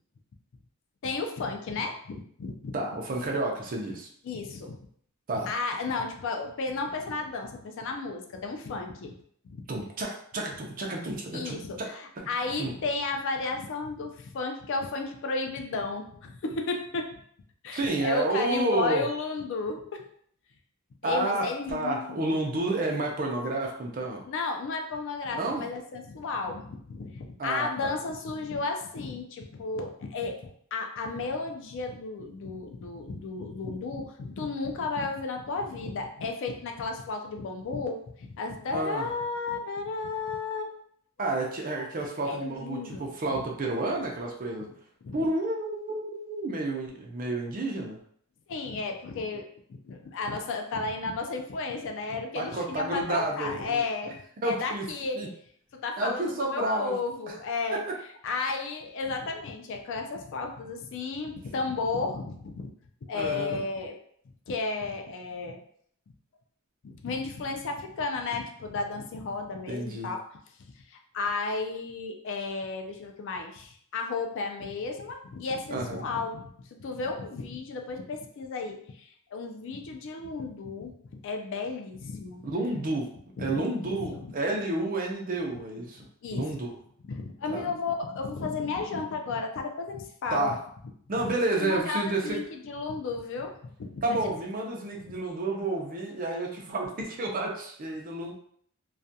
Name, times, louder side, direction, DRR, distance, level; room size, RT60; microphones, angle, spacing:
voice 1, 1.0-2.8 4.2-4.8 5.5-9.1 9.5-9.6 11.3-17.1 17.6-20.0 21.0-22.4 24.3-40.8 41.2-41.4 42.2-43.1 44.6-44.7 45.0-45.3 48.5-55.2 55.7-57.8 58.2-62.7 63.1-64.0 64.5-65.6 66.8-70.2 70.9-82.4 83.4-84.3 86.2-86.4 87.1-90.6 91.2-91.3 91.6-94.3, left 3 dB, 60° left, 4 dB, 0.4 m, -33 dB
voice 2, 2.7-4.1 5.3-5.5 9.7-11.9 12.2-12.3 12.6-12.7 17.7-19.0 21.0-24.2 25.3-25.6 27.4-28.0 38.7-39.1 41.2-44.7 45.1-48.0 52.4-53.8 54.4-54.9 55.1-55.3 56.0-57.0 57.7-57.8 63.1-63.6 69.7-70.1 75.7-76.0 82.4-83.1 83.4-86.0 86.3-86.7 87.5-87.6 90.3-90.6 91.1-92.4 94.0-98.3, right 2 dB, 40° right, 0 dB, 0.5 m, -30 dB
2.3 x 2.2 x 2.6 m, 0.64 s
head